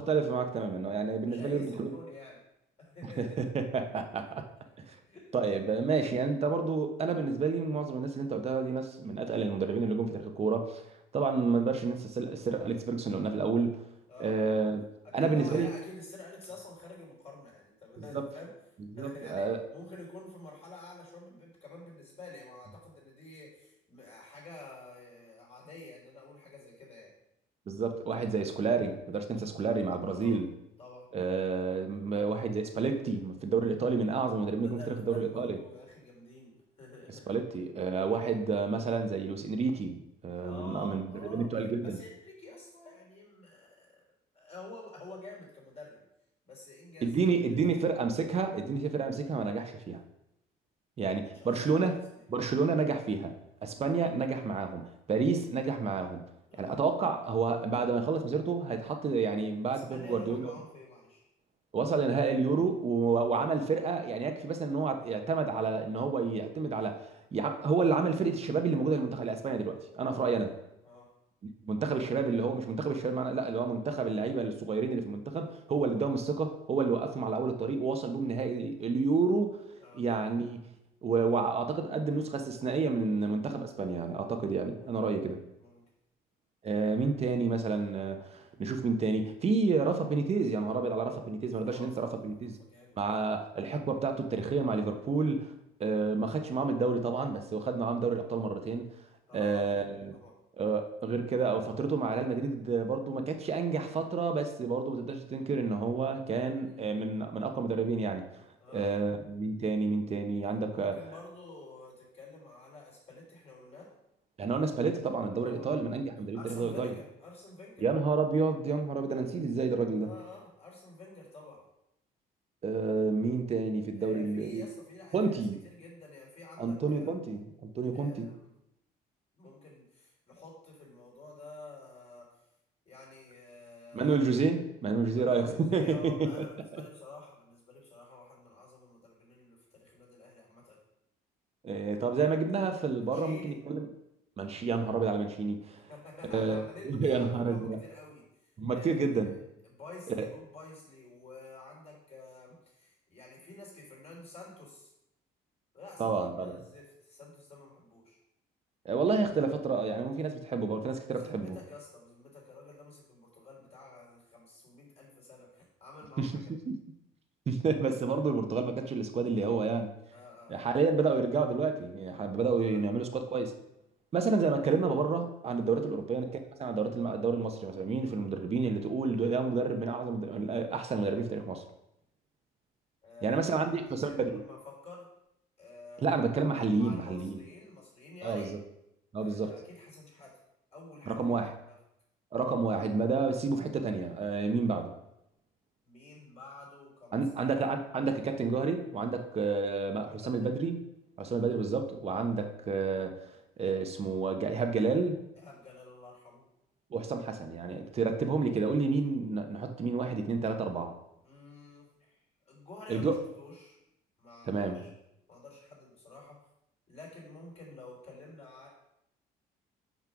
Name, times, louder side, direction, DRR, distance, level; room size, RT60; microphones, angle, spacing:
voice 1, 0.0-1.9 3.2-4.5 4.9-5.0 5.3-10.8 11.1-13.8 14.2-14.8 15.1-15.7 18.1-18.2 18.9-19.6 27.7-30.5 31.1-35.6 37.3-42.0 47.0-50.0 51.0-51.9 52.3-53.3 53.6-56.2 56.6-60.5 61.7-70.6 71.6-79.6 79.9-80.7 81.0-85.4 86.6-92.6 93.0-95.5 95.8-98.9 99.3-100.1 100.6-108.2 108.7-111.0 114.4-116.9 117.8-120.1 122.6-124.6 125.1-125.6 126.6-128.3 133.9-136.4 136.7-136.8 141.6-143.8 144.4-145.8 146.3-147.8 148.6-149.3 150.2-150.3 156.0-156.5 158.8-161.6 166.2-166.3 166.7-166.8 167.5-169.9 170.5-173.5 174.1-181.6 183.2-184.3 186.0-187.4 188.2-188.6 189.1-189.5 191.1-191.5 192.3-194.9 197.1-200.8 201.2-203.2 203.6-205.2 206.9-210.9 212.9-213.2 214.5-214.8, right 4 dB, 35° right, 7 dB, 1.1 m, -30 dB
voice 2, 1.2-2.4 2.8-3.3 4.9-5.3 14.1-14.7 15.0-27.1 28.3-28.5 30.1-30.4 30.8-31.1 34.6-37.4 40.3-41.5 41.8-44.1 44.3-46.0 46.4-47.3 47.8-48.0 51.3-52.3 56.5-56.8 59.7-61.2 70.8-71.1 79.8-80.0 84.8-85.0 85.6-85.9 91.5-93.0 98.1-98.2 99.3-99.7 100.1-100.3 106.3-106.8 108.6-109.0 110.7-113.9 115.3-115.7 116.3-117.9 120.0-121.6 124.0-127.1 127.9-128.5 129.3-132.5 132.9-134.2 135.1-140.8 143.0-143.6 145.9-149.4 149.6-154.9 155.7-158.2 161.1-166.5 168.1-168.2 170.1-170.7 172.7-172.8 174.7-174.8 175.7-175.8 183.0-185.1 185.6-186.1 186.8-188.5 189.1-190.4 190.7-191.4 191.7-191.8 195.8-197.5 200.0-200.5 205.4-206.5 211.2-212.2 212.5-213.8 214.2-214.9 215.3-216.4 216.9-218.7, left 2 dB, 40° left, -2 dB, 3.5 m, -50 dB
6.2 x 5.4 x 6.1 m, 0.83 s
cardioid pair, 110°, 17 cm